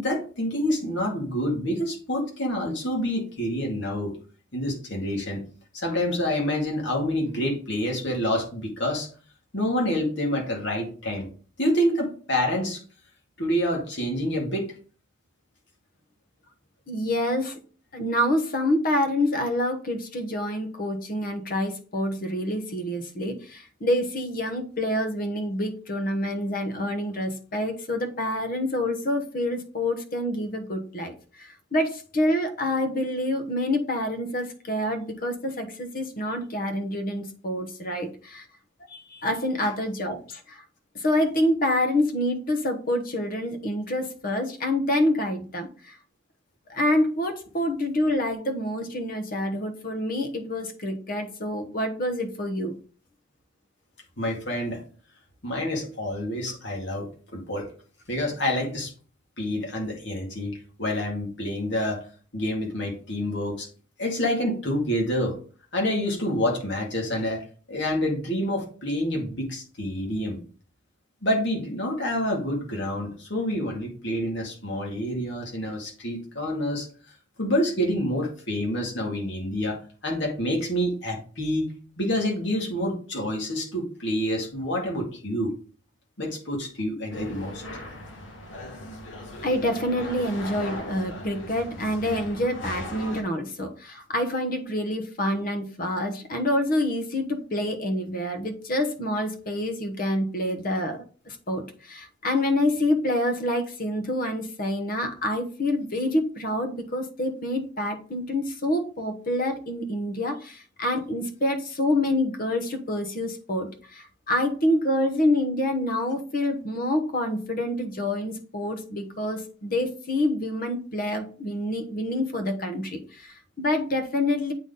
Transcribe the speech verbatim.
That thinking is not good because sports can also be a career now in this generation. Sometimes I imagine how many great players were lost because no one helped them at the right time. Do you think the parents today are changing a bit? Yes, now some parents allow kids to join coaching and try sports really seriously. They see young players winning big tournaments and earning respect, so the parents also feel sports can give a good life. But still, I believe many parents are scared because the success is not guaranteed in sports, right? As in other jobs. So I think parents need to support children's interests first and then guide them. And what sport did you like the most in your childhood? For me, it was cricket. So, what was it for you? My friend, mine is always I love football because I like the speed and the energy while I'm playing the game with my teamworks. It's like in together. And I used to watch matches and I, and I dream of playing a big stadium. But we did not have a good ground, so we only played in a small areas in our street corners. Football is getting more famous now in India, and that makes me happy because it gives more choices to players. What about you? Which sports do you enjoy the most? I definitely enjoyed uh, cricket and I enjoy badminton also. I find it really fun and fast and also easy to play anywhere. With just small space, you can play the sport. And when I see players like Sindhu and Saina, I feel very proud because they made badminton so popular in India and inspired so many girls to pursue sport. I think girls in India now feel more confident to join sports because they see women play winning, winning for the country. But definitely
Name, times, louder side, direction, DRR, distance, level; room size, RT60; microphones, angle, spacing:
voice 1, 0.0-4.1 4.5-5.4 5.7-9.1 9.5-11.3 11.6-12.8 13.4-14.7 39.6-39.7 54.2-54.8 55.4-57.7 58.1-58.9 59.4-62.0 62.3-63.7 64.0-65.4 65.7-70.4 71.2-76.9 77.4-81.7 82.0-85.5 86.2-87.6, equal, 70° left, -1 dB, 2.2 m, -27 dB
voice 2, 16.9-17.6 17.9-38.5 38.9-40.6 40.9-46.0 46.7-52.7 89.4-124.5, left 1 dB, 50° left, 6 dB, 1.0 m, -27 dB
sound 1, 87.1-93.2, left 1 dB, 90° left, 1.4 m, -38 dB
8.2 x 4.0 x 3.7 m, 0.39 s
head